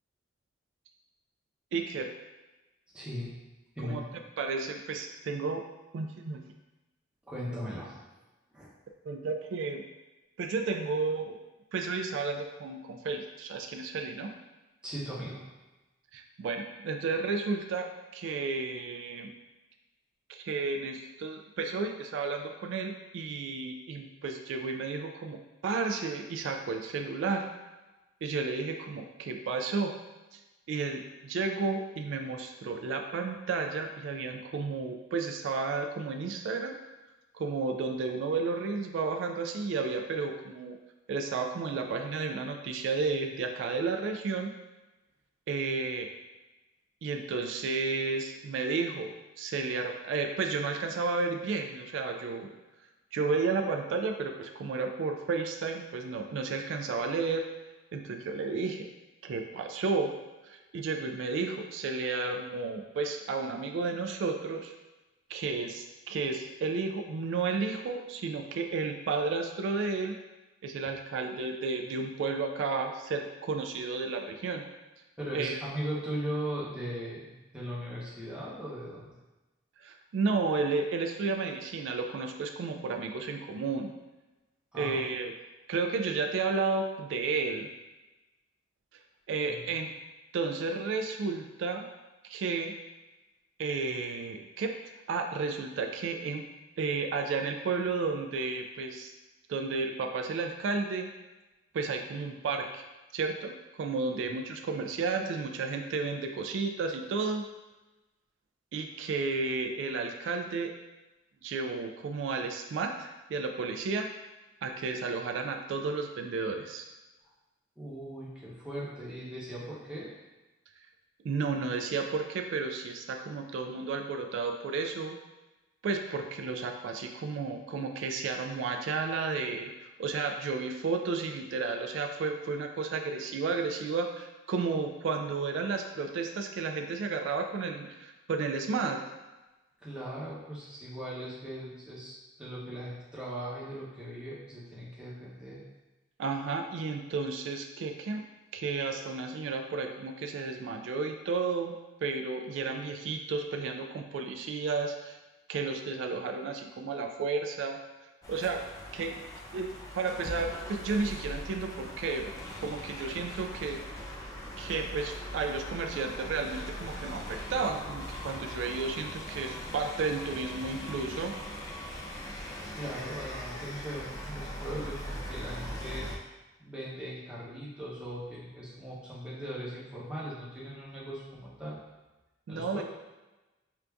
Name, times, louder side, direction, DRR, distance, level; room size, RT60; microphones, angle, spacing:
voice 1, 1.7-2.1 3.8-4.0 4.4-5.7 5.9-6.4 9.1-9.9 10.4-11.3 11.7-14.3 16.1-19.3 20.3-25.4 25.6-27.5 28.2-30.0 30.3-30.4 30.7-36.7 37.3-40.8 41.1-44.5 45.5-46.1 47.0-49.1 49.4-52.5 53.1-57.5 57.9-58.9 59.2-60.2 60.4-64.7 65.3-70.2 70.6-74.7 75.3-75.6 79.8-83.9 84.7-85.3 85.7-87.7 89.3-89.9 90.3-91.9 92.2-92.8 93.6-94.8 95.1-96.5 96.8-99.1 99.5-101.1 101.7-102.8 103.1-107.5 108.7-110.7 111.4-114.1 114.6-116.8 121.2-125.2 125.8-139.0 146.2-148.2 148.5-151.7 152.0-155.2 155.5-157.8 158.3-158.7 158.9-159.2 159.5-163.9 164.6-171.4 182.5-182.8, right 4 dB, 80° right, 5 dB, 0.3 m, -32 dB
voice 2, 2.9-3.4 3.8-4.0 7.2-8.0 8.5-8.7 14.8-15.4 75.2-79.2 84.7-85.0 89.4-89.6 117.8-120.1 139.8-145.6 172.7-176.1 176.6-181.8 182.5-182.8, equal, 5° right, -7 dB, 0.8 m, -39 dB
sound 1, 158.2-176.2, equal, 15° left, 0.3 m, -41 dB
4.6 x 2.5 x 2.2 m, 1.1 s
head